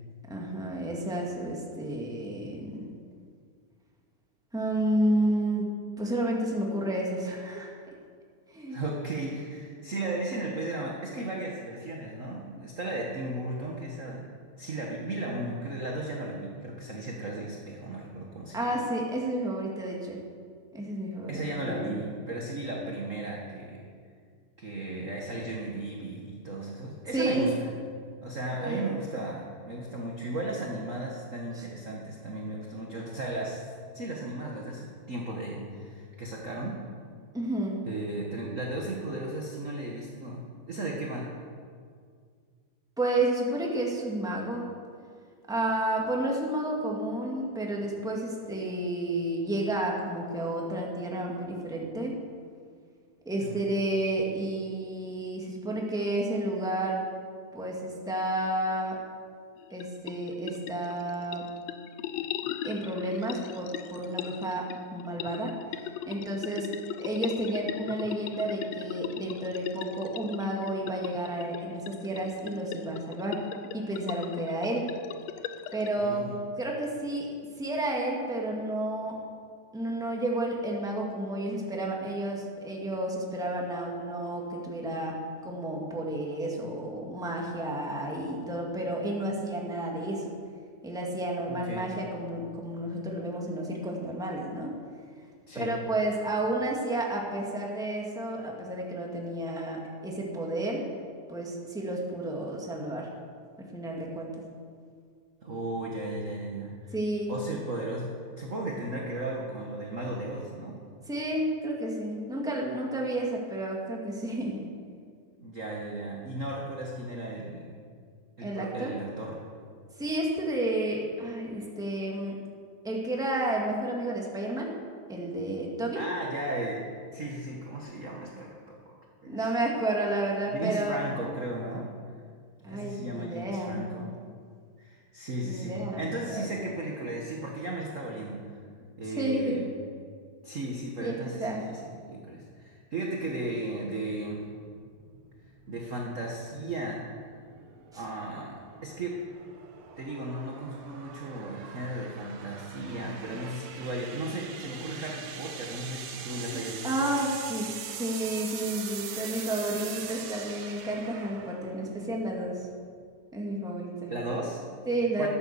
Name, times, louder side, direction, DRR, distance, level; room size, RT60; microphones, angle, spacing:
voice 1, 0.3-2.9 4.5-5.7 6.0-7.7 8.5-8.8 18.5-20.2 20.7-22.0 27.1-27.5 28.6-29.0 31.5-31.6 37.3-37.9 43.0-44.6 45.5-52.2 53.2-57.0 57.5-59.0 59.7-61.4 62.6-65.5 66.1-66.7 67.0-73.4 73.7-74.9 75.7-76.2 76.6-77.3 77.6-79.2 79.7-85.2 85.4-90.3 90.8-94.8 95.5-100.9 101.3-103.1 103.6-104.3 106.9-107.4 111.1-114.6 118.4-118.9 120.0-122.4 122.8-124.7 125.1-126.0 129.3-131.0 132.6-133.8 135.4-136.7 139.0-139.6 141.0-141.1 141.4-141.7 147.9-148.0 156.5-162.7 163.3-164.1 164.9-165.3, right 1 dB, ahead, -2 dB, 1.5 m, -31 dB
voice 2, 8.7-14.3 14.6-18.6 21.3-23.8 24.6-27.7 28.2-33.7 33.9-36.8 37.8-41.3 53.4-53.7 76.0-76.4 91.5-91.9 95.5-95.8 105.4-106.9 107.3-110.8 115.4-117.8 118.4-119.4 125.9-126.8 127.1-128.9 129.2-129.5 130.5-131.9 132.6-134.1 134.8-138.6 139.0-139.6 140.4-144.5 145.7-147.1 147.9-149.2 150.0-156.9 164.1-164.8 165.2-165.3, right 1 dB, 45° right, -1 dB, 1.0 m, -35 dB
sound 1, 59.6-75.9, left 10 dB, 75° left, 1.7 m, -39 dB
sound 2, 144.5-163.0, right 8 dB, 70° right, 1.4 m, -43 dB
13.5 x 10.0 x 7.0 m, 2.1 s
omnidirectional pair, 3.4 m